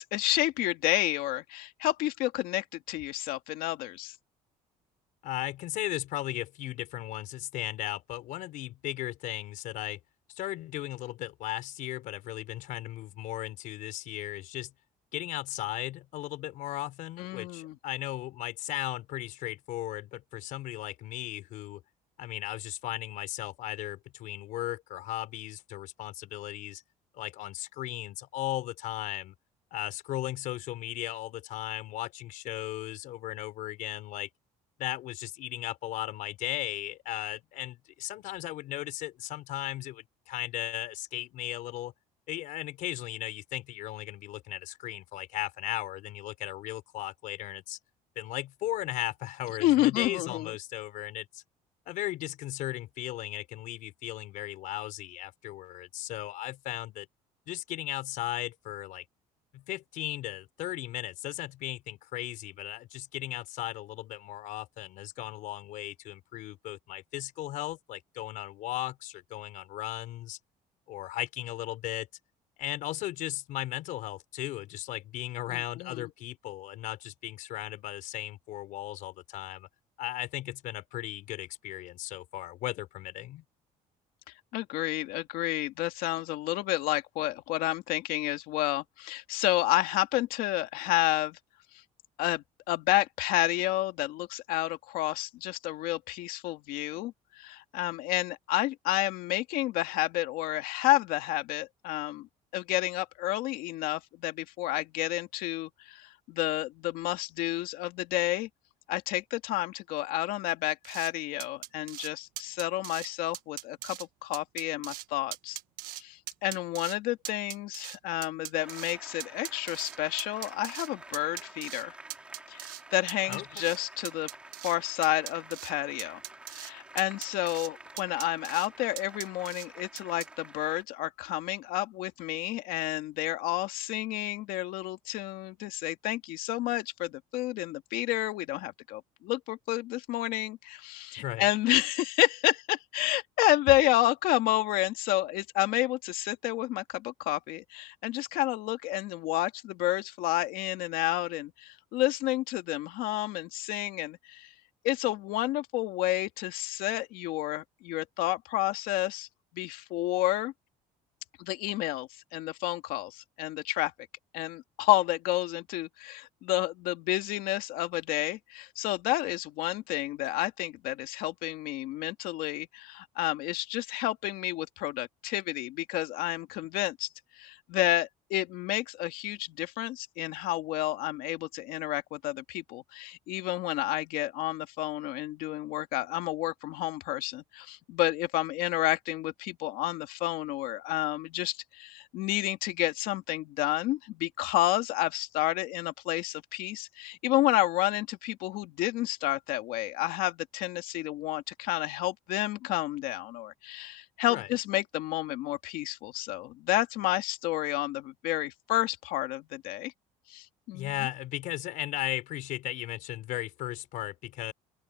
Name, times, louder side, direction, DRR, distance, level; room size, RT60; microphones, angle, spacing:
voice 1, 0.0-4.1 17.2-17.8 49.6-50.5 75.5-76.1 84.5-91.4 92.2-102.3 102.5-108.5 108.9-115.6 115.9-121.9 122.5-124.3 124.6-126.2 126.5-154.5 154.8-159.3 159.5-160.5 161.4-163.9 164.3-177.1 177.4-209.9 210.3-210.9, left 16 dB, 80° left, 2.2 m, -30 dB
voice 2, 5.2-10.0 10.3-14.7 15.1-21.8 22.2-26.8 27.1-29.4 29.7-34.3 34.8-41.9 42.3-47.8 48.2-51.4 51.9-57.1 57.5-59.0 59.5-70.4 70.9-72.1 72.6-79.7 80.0-83.4 123.3-123.7 141.2-141.5 204.3-204.5 210.7-214.5, left 15 dB, 65° left, 5.3 m, -36 dB
sound 1, 110.8-111.1 111.4-112.1 112.4-113.1 113.3-114.1 114.3-115.1 115.3-116.0 116.3-117.0 117.2-119.0 119.2-120.9 121.1-121.8 122.1-122.8 123.1-123.8 124.1-124.8 125.0-125.7 126.0-126.7 127.0-127.7 128.0-128.7 129.0-129.7 130.0-130.3, right 16 dB, 75° right, 1.6 m, -40 dB
Applause, 118.5-130.8, right 2 dB, 5° right, 2.9 m, -50 dB
open air
cardioid pair, 165°, 15 cm